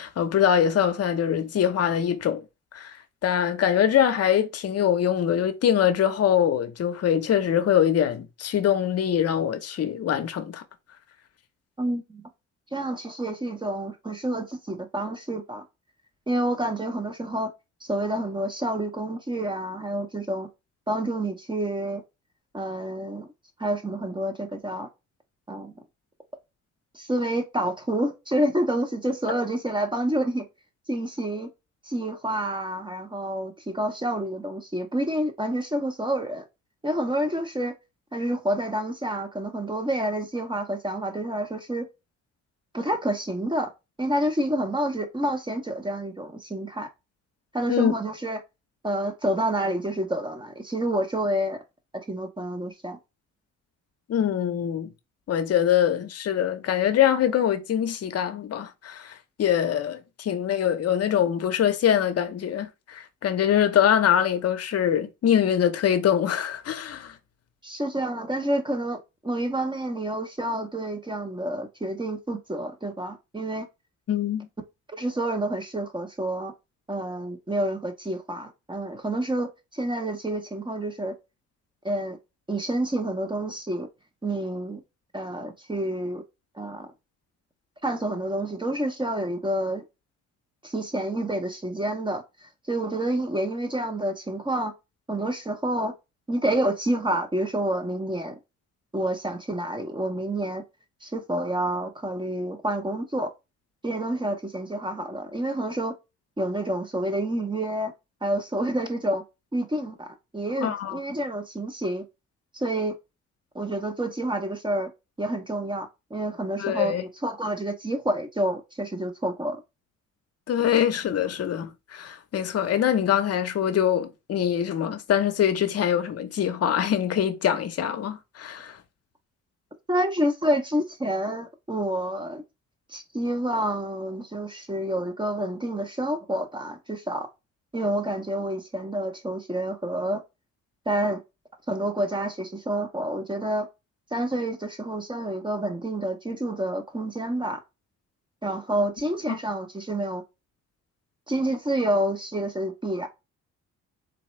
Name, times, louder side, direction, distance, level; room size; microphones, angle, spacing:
voice 1, 0.0-2.4 2.7-3.0 3.2-10.6 47.7-47.9 54.1-54.9 55.3-67.2 74.1-74.5 110.6-111.0 116.6-117.0 120.5-128.8 149.3-149.4, left 9 dB, 55° left, 0.7 m, -23 dB
voice 2, 11.8-12.2 12.7-15.6 16.3-17.5 17.8-20.5 20.9-22.0 22.5-23.3 23.6-24.9 25.5-25.8 26.9-30.5 30.9-31.5 31.8-36.4 36.8-37.7 38.1-41.9 42.7-43.7 44.0-46.9 47.5-48.4 48.8-51.6 52.1-53.0 67.6-73.7 74.9-76.5 76.9-81.2 81.8-82.2 82.5-83.9 84.2-84.8 85.1-86.2 86.6-86.9 87.8-89.8 90.6-92.2 92.7-94.7 95.1-95.9 96.3-98.4 98.9-100.6 101.0-103.3 103.8-105.9 106.4-107.9 108.2-109.2 109.5-112.0 112.5-112.9 113.5-114.9 115.2-119.6 129.9-132.4 132.9-137.3 137.7-140.2 140.9-141.2 141.7-143.7 144.1-147.6 148.4-150.2 151.3-153.1, right 1 dB, 15° right, 0.8 m, -28 dB
4.0 x 2.3 x 3.1 m
cardioid pair, 90°, 30 cm